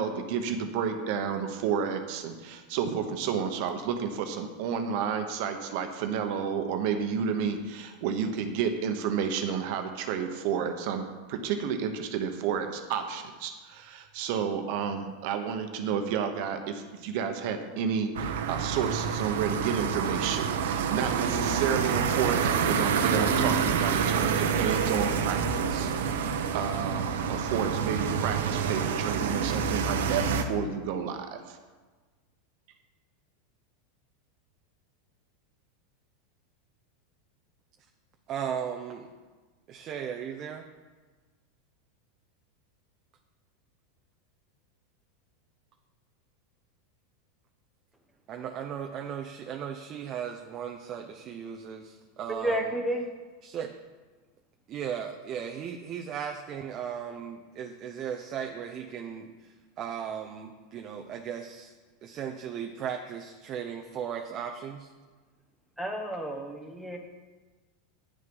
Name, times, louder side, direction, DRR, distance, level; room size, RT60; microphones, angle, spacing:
voice 1, 0.0-25.4 25.7-31.6, right 7 dB, 55° right, 6 dB, 1.0 m, -31 dB
sound 1, 18.1-30.4, right 6 dB, 90° right, 0.9 m, -27 dB
voice 2, 38.3-39.1 39.7-40.6 48.3-52.7 53.4-53.7 54.7-61.7 62.0-64.9, right 8 dB, 30° right, 3 dB, 0.6 m, -36 dB
voice 3, 52.4-53.0 65.8-67.0, right 1 dB, ahead, 3 dB, 1.1 m, -31 dB
9.9 x 6.8 x 5.4 m, 1.3 s
supercardioid pair, 155°, 0 cm